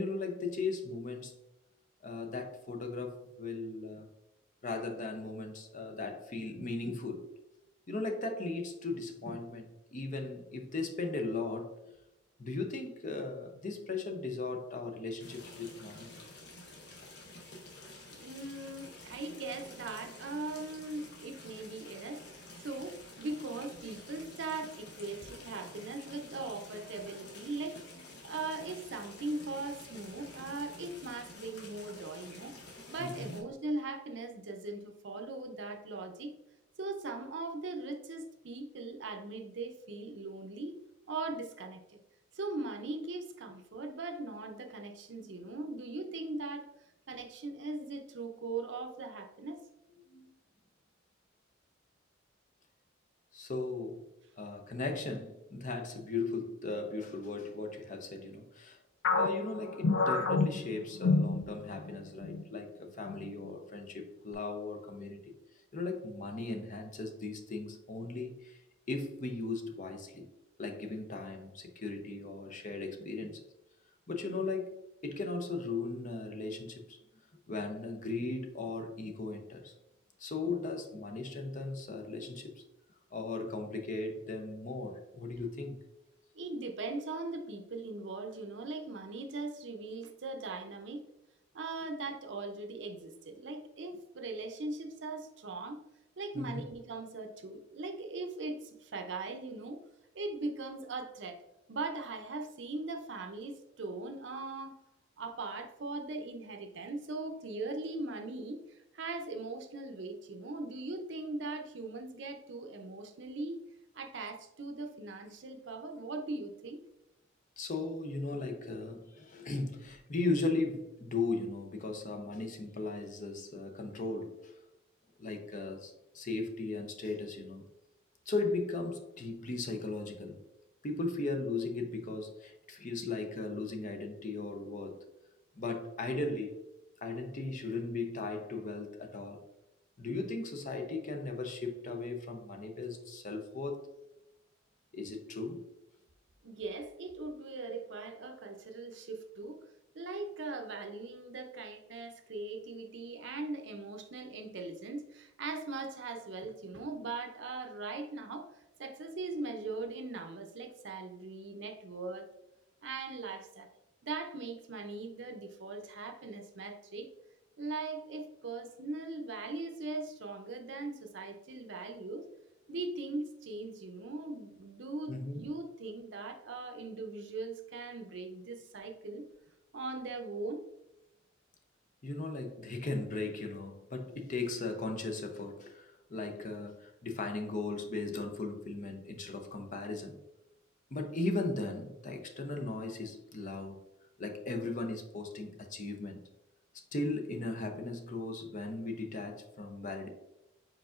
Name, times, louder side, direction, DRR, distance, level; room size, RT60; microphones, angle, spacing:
voice 1, 0.0-1.3 2.0-4.1 4.6-7.3 7.9-11.9 12.4-16.1 33.0-33.4 50.1-50.3 53.3-54.1 54.4-58.8 59.1-65.3 65.7-68.6 68.9-70.3 70.6-73.4 74.1-77.0 77.5-79.7 80.2-82.6 83.1-85.8 93.9-94.0 96.3-96.6 117.6-124.6 125.2-127.6 128.3-130.4 130.8-135.0 135.6-136.6 137.0-139.4 140.0-143.9 144.9-145.7 175.1-175.4 182.0-190.2 190.9-193.8 194.2-196.2 196.7-200.1, left 3 dB, 40° left, 4 dB, 0.6 m, -37 dB
sound 1, 15.2-33.4, left 2 dB, 60° left, 1.0 m, -50 dB
voice 2, 18.2-22.2 22.6-27.8 28.2-32.5 32.9-36.3 36.8-40.8 41.1-42.0 42.3-46.7 47.1-49.6 86.3-91.0 91.5-95.8 96.2-99.8 100.1-101.4 101.7-104.8 105.2-113.6 113.9-116.8 146.4-149.6 149.9-158.5 158.8-162.3 162.8-163.7 164.0-167.1 167.6-172.3 172.7-179.2 179.7-180.6, right 3 dB, 65° right, 5 dB, 0.6 m, -40 dB
sound 2, 59.0-61.9 62.2-62.4 63.1-63.5, left 3 dB, 85° left, 0.4 m, -29 dB
4.8 x 4.5 x 2.4 m, 0.90 s
head